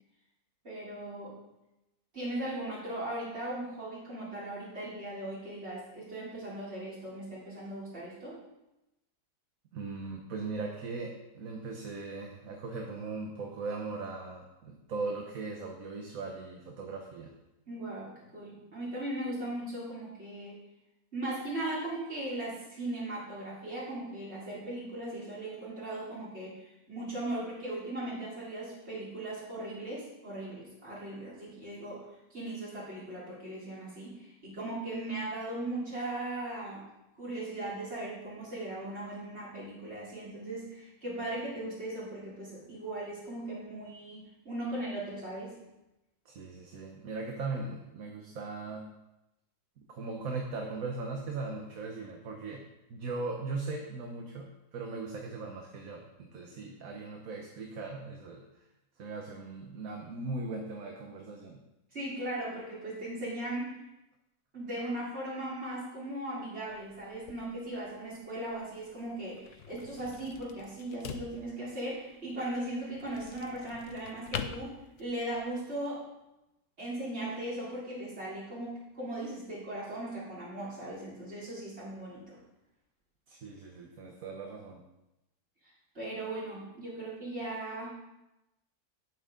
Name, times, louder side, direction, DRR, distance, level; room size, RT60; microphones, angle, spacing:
voice 1, 0.6-1.4 2.1-8.4 17.7-20.6 21.1-32.0 32.3-36.9 37.2-45.5 61.9-63.8 64.5-76.0 76.8-82.4 85.9-87.9, right 1 dB, 40° right, -8 dB, 4.4 m, -38 dB
voice 2, 9.7-17.3 46.2-48.9 49.8-58.4 59.0-61.6 83.3-84.8, right 3 dB, 65° right, 2 dB, 1.4 m, -39 dB
sound 1, 66.7-75.4, left 8 dB, 80° left, 1.2 m, -45 dB
9.6 x 9.0 x 3.8 m, 0.93 s
omnidirectional pair, 1.7 m